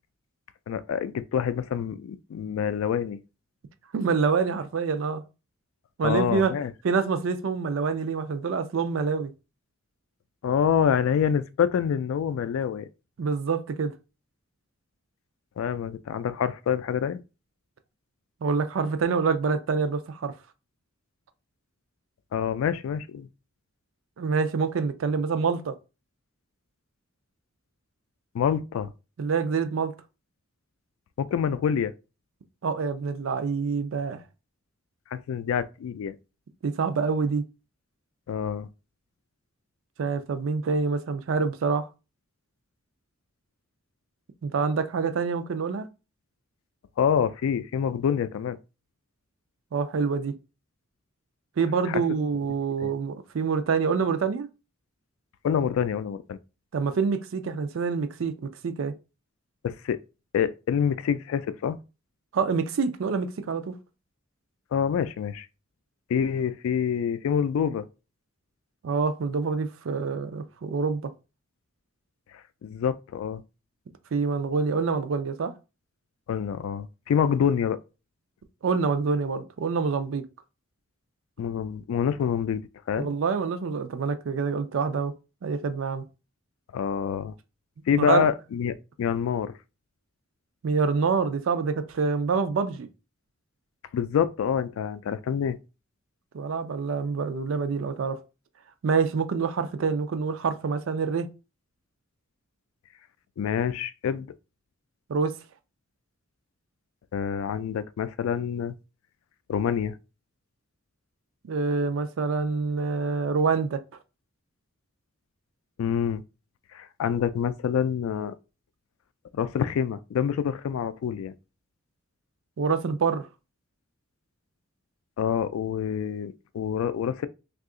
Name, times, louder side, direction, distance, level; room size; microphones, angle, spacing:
voice 1, 0.7-3.2 6.0-6.7 10.4-12.9 15.6-17.2 22.3-23.3 28.3-28.9 31.2-31.9 35.1-36.2 38.3-38.7 47.0-48.6 51.9-52.0 52.8-52.9 55.4-56.4 59.6-60.0 60.3-61.8 64.7-65.5 66.1-67.9 72.6-73.4 76.3-77.8 81.4-83.1 86.7-87.3 87.9-89.5 93.9-95.6 103.4-104.3 107.1-108.7 109.5-110.0 115.8-116.2 116.7-118.3 119.3-121.3 125.2-127.3, left 8 dB, 85° left, 0.3 m, -26 dB
voice 2, 3.9-5.2 6.0-6.5 6.8-9.3 13.2-13.9 18.4-20.3 24.2-25.7 29.2-29.9 32.6-34.2 36.6-37.4 40.0-41.9 44.4-45.9 49.7-50.3 51.6-54.5 56.7-58.3 58.6-58.9 62.3-63.7 68.8-71.0 74.1-75.5 78.6-80.2 83.0-85.1 85.4-86.0 87.9-88.3 90.6-92.9 96.3-98.2 98.8-101.3 105.1-105.4 111.4-113.8 122.6-123.3, right 5 dB, 70° right, 0.4 m, -26 dB
2.7 x 2.4 x 3.6 m
head